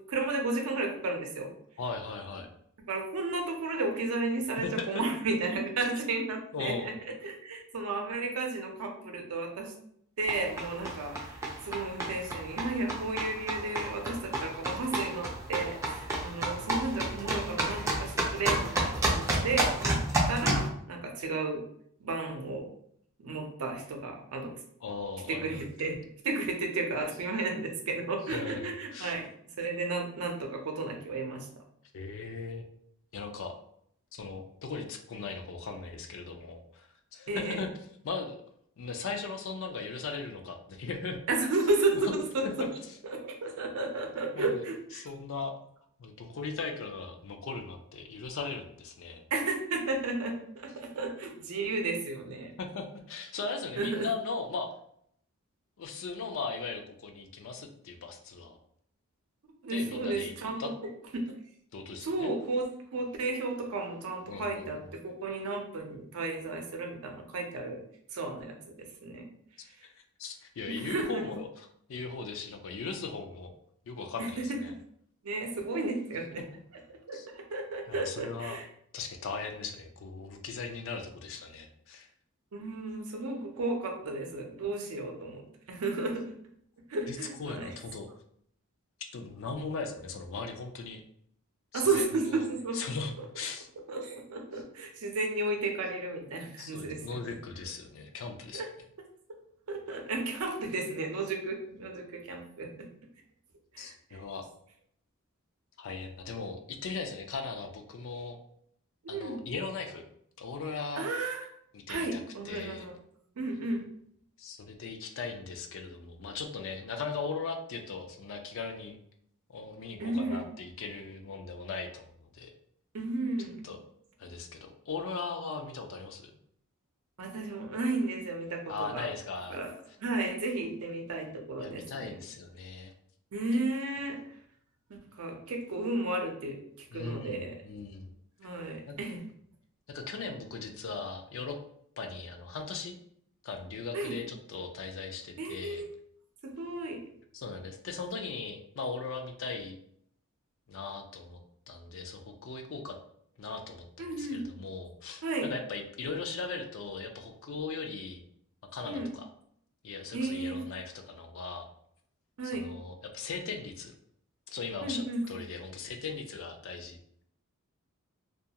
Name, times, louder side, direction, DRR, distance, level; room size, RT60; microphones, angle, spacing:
voice 1, 0.1-1.5 2.9-6.9 7.2-9.7 10.2-20.0 20.3-21.6 22.0-22.7 23.2-24.5 25.3-26.0 26.2-29.3 29.6-31.5 37.3-37.6 41.3-42.4 43.1-45.1 49.3-52.5 53.8-54.1 59.6-60.6 61.1-61.3 62.0-67.8 68.1-69.3 70.7-71.2 74.2-74.6 75.2-76.4 76.9-78.7 82.5-86.2 86.9-87.7 91.7-92.8 93.2-93.3 93.9-97.0 98.5-98.7 99.7-102.9 103.7-104.2 109.0-109.4 111.0-111.4 111.9-112.9 113.4-113.8 120.0-120.4 122.9-123.6 127.2-129.1 129.5-129.7 130.0-132.1 133.3-134.2 135.2-137.5 138.4-139.2 143.9-144.2 145.4-145.9 146.4-147.0 154.0-154.4 155.2-155.5 158.9-159.1 160.1-160.6 162.4-162.6 164.8-165.2, right 3 dB, 80° right, 3 dB, 0.5 m, -33 dB
voice 2, 1.8-2.5 4.6-5.0 6.5-6.9 16.1-16.7 24.8-25.7 28.3-29.1 31.9-32.6 33.1-33.5 34.1-37.7 38.0-38.4 38.8-41.2 41.9-42.0 42.6-42.7 44.3-44.6 45.0-45.5 46.0-49.2 52.6-54.7 55.8-58.6 59.7-60.3 60.6-60.7 61.7-62.3 64.3-64.9 69.6-73.5 73.9-74.7 76.4-76.5 77.1-77.3 77.9-78.6 78.9-82.1 87.1-88.1 89.1-91.0 91.7-93.7 96.6-98.6 103.8-104.4 105.8-108.4 109.1-110.0 110.4-111.1 111.7-112.9 114.4-119.0 119.5-122.5 123.6-123.8 124.2-126.3 128.7-129.6 131.6-132.9 136.9-138.1 138.9-139.0 139.9-141.6 142.0-143.0 143.4-145.8 147.3-149.8 150.7-151.4 151.7-153.0 153.4-158.2 158.7-159.3 159.8-161.7 162.5-163.9 164.5-167.0, left 4 dB, 60° left, 5 dB, 0.4 m, -38 dB
sound 1, 10.3-20.7, right 1 dB, 15° right, 0.4 m, -31 dB
2.3 x 2.3 x 2.8 m, 0.67 s
head